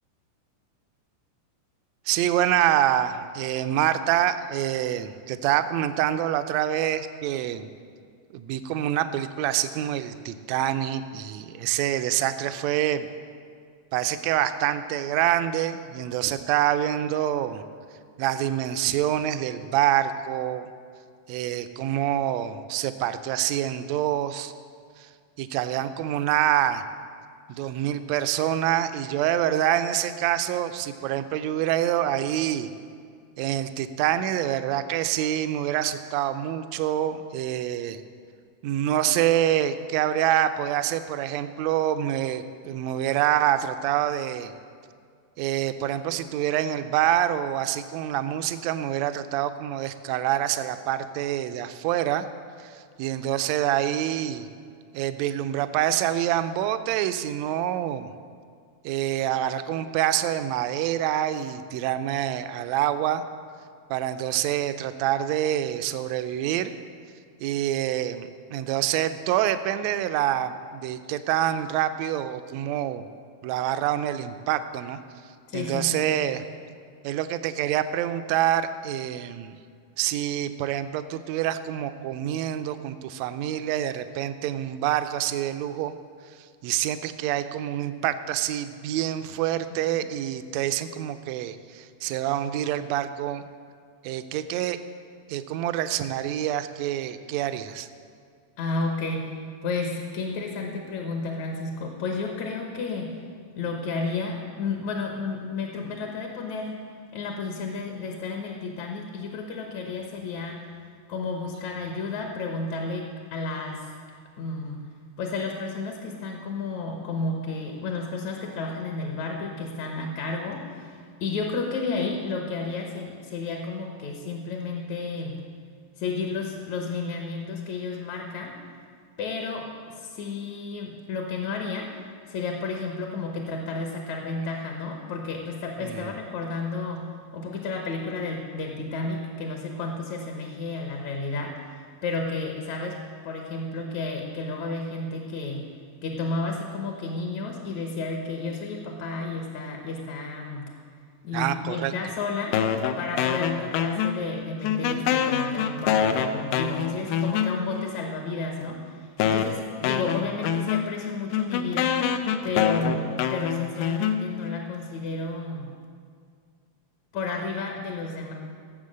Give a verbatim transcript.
Sí, buena, eh, Marta, eh, te estaba comentando la otra vez que vi como una película así como el Titanic y ese desastre fue, parece que bastante grande y entonces estaba viendo las dimensiones del barco, eh, cómo se partió así en dos y que habían como una dos mil personas y yo de verdad en ese caso, si por ejemplo yo hubiera ido ahí en el Titanic, de verdad que sí, me hubiera asustado mucho. Eh, no sé qué habría podido hacer, por ejemplo, me, me hubiera tratado de, eh, por ejemplo, si estuviera en el bar o así con la música, me hubiera tratado como de escalar hacia la parte de afuera y entonces de ahí eh, vislumbrar para si habían botes y si no, eh, agarrar como un pedazo de madera y tirarme al agua para entonces tratar de sobrevivir. Y eh, entonces todo depende de la de qué tan rápido o cómo lo agarraron el impacto, ¿no? Sí, sí. Entonces, es lo que te quería preguntar, eh, si por ejemplo tú estuvieras como comiendo con tu familia y de repente en un barco así de lujo y sientes que hay como un impacto así bien fuerte y te dicen como que se va a hundir el barco, eh, ¿qué, qué, eh, ¿cómo reaccionarías? ¿Qué, qué harías? Ah, ok. Pues qué interesante pregunta, Francisco. Pues yo creo que lo que haría, mm, bueno, mm, me, tr- me traté de poner en la posición de, de estar en el Titanic y yo creo que lo que haría sería como buscar ayuda, preguntarle a las, mm, pues a las personas que están como, como que, bueno, las personas que trabajan en el barco y que están a cargo. Y yo creo que de ahí lo que haría se- sería como que simplemente seguir los, los lineamientos que ellos marcan, pero sí lo que no haría sería, por ejemplo, como que tratar de sacar ventaja, ¿no? Porque pues, esta- estaba recordando un poquito la película del, del Titanic, que no sé cuánto se asemeje a la realidad, pero que, ¿sabes? Por ejemplo, que, que luego había gente que, que tomaba así como que niños y decía de que yo soy el papá y está, y está, Ah, y, y está correcto. sola para poder tratarse de, de meter este como que a un barco y entonces como que a un bote salvavidas, ¿no? Entonces, digo, obviamente sí aprecio mucho mi vida, pero, pero sinceramente no la considero por arriba de los demás.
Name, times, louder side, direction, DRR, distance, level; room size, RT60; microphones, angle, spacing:
voice 1, 2.1-7.7 8.3-13.1 13.9-17.6 18.2-20.7 21.3-24.5 25.0-25.1 25.4-26.8 27.5-32.7 33.4-38.0 38.6-44.5 45.4-52.2 52.6-54.5 54.9-58.1 58.8-63.2 63.9-66.7 67.4-73.1 73.4-75.0 75.5-76.4 77.0-79.6 80.0-85.9 86.6-93.4 94.0-94.8 95.3-97.9 135.8-136.1 151.3-151.9, right 12 dB, 85° right, 10 dB, 1.6 m, -26 dB
voice 2, 75.5-76.3 89.7-90.1 98.6-103.2 103.6-106.8 107.1-110.6 111.1-113.9 114.4-114.9 115.2-125.4 126.0-128.5 129.2-131.9 132.3-137.1 137.3-143.0 143.2-145.6 146.0-150.7 151.2-162.0 162.4-165.7 167.1-168.3, left 3 dB, 65° left, 2 dB, 2.3 m, -32 dB
sound 1, 152.5-154.4 154.6-157.9 158.6-158.7 159.2-164.6, left 8 dB, 85° left, 2.2 m, -26 dB
16.5 x 7.4 x 6.4 m, 2.1 s
omnidirectional pair, 3.7 m